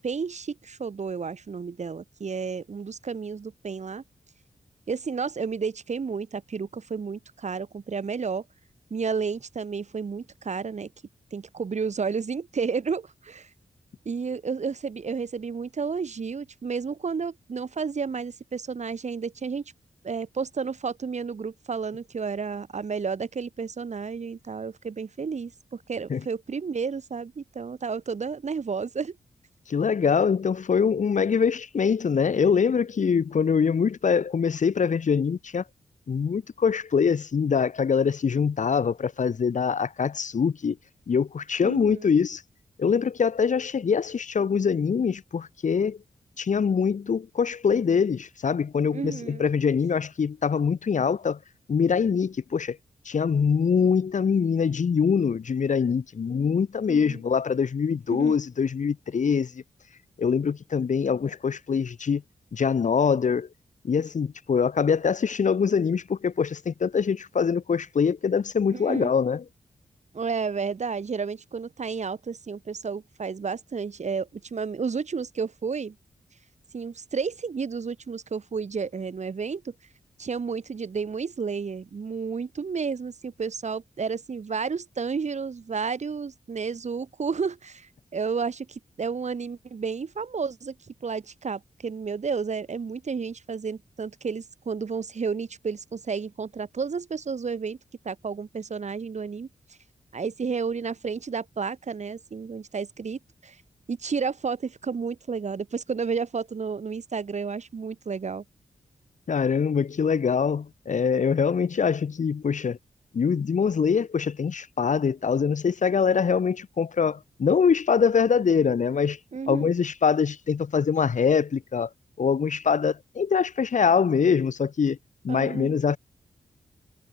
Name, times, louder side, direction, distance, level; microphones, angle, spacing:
voice 1, 0.0-4.0 4.9-8.4 8.9-10.9 11.3-13.5 14.0-19.6 20.0-29.2 41.6-42.1 48.9-49.4 56.9-57.2 58.1-58.4 68.7-69.1 70.1-75.9 76.7-79.7 80.2-90.7 91.0-97.8 98.0-99.5 100.1-103.6 103.9-108.4 119.3-119.7 125.3-125.8, right 5 dB, 60° right, 4.3 m, -31 dB
voice 2, 29.7-35.6 36.1-40.8 41.1-42.4 42.8-46.0 46.4-51.4 51.7-52.8 53.1-59.6 60.2-62.2 62.5-63.5 63.8-69.4 109.3-112.8 113.1-119.2 119.5-121.9 122.2-125.0 125.2-126.0, left 6 dB, 70° left, 3.6 m, -24 dB
cardioid pair, 65°, 13 cm